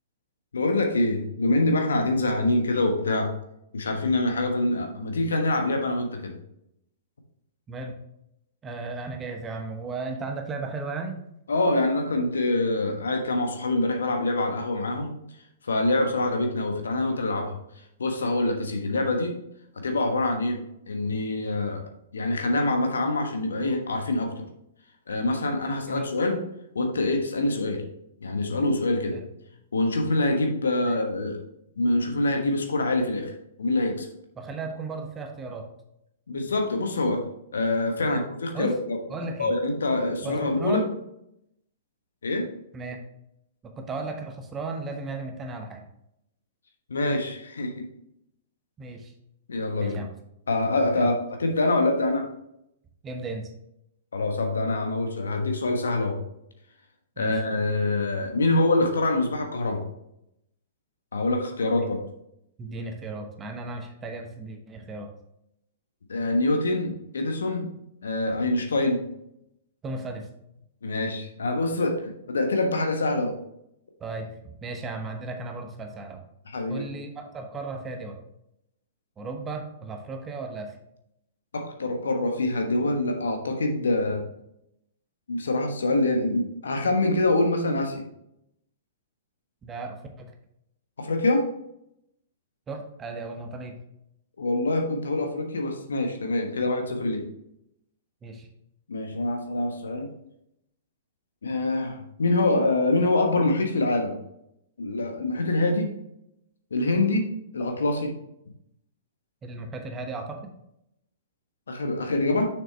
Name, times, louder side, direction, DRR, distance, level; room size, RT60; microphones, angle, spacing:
voice 1, 0.5-3.3 3.7-6.3 11.5-15.1 15.6-17.6 18.0-19.4 19.8-20.6 20.9-21.8 22.1-24.3 25.1-26.4 26.7-27.8 28.2-29.2 29.7-31.4 31.8-33.3 33.6-34.1 36.3-37.2 37.5-39.0 39.4-40.9 42.2-42.5 46.9-47.8 49.5-50.0 50.5-52.2 54.1-56.2 57.2-59.8 61.1-62.0 66.1-67.7 68.0-69.0 70.8-73.3 76.5-76.8 81.5-84.2 85.3-88.0 91.0-91.4 94.4-97.2 98.9-100.1 101.4-104.1 104.8-105.9 106.7-107.3 107.5-108.1 111.7-112.4, left 2 dB, 70° left, 4 dB, 1.2 m, -25 dB
voice 2, 8.6-11.2 25.8-26.1 29.1-29.3 30.9-31.0 34.4-35.7 38.0-38.2 38.5-38.7 39.1-39.5 40.2-40.9 42.7-43.0 43.6-45.9 48.8-49.1 49.8-50.1 51.0-51.1 53.0-53.5 57.2-57.4 62.6-65.1 69.8-70.3 74.0-76.2 76.7-78.2 79.2-80.7 89.6-90.3 92.7-93.8 98.2-98.5 109.4-110.5, right 3 dB, 20° right, 4 dB, 1.0 m, -35 dB
6.6 x 6.4 x 3.2 m, 0.80 s
figure-of-eight pair, 110°, 0 cm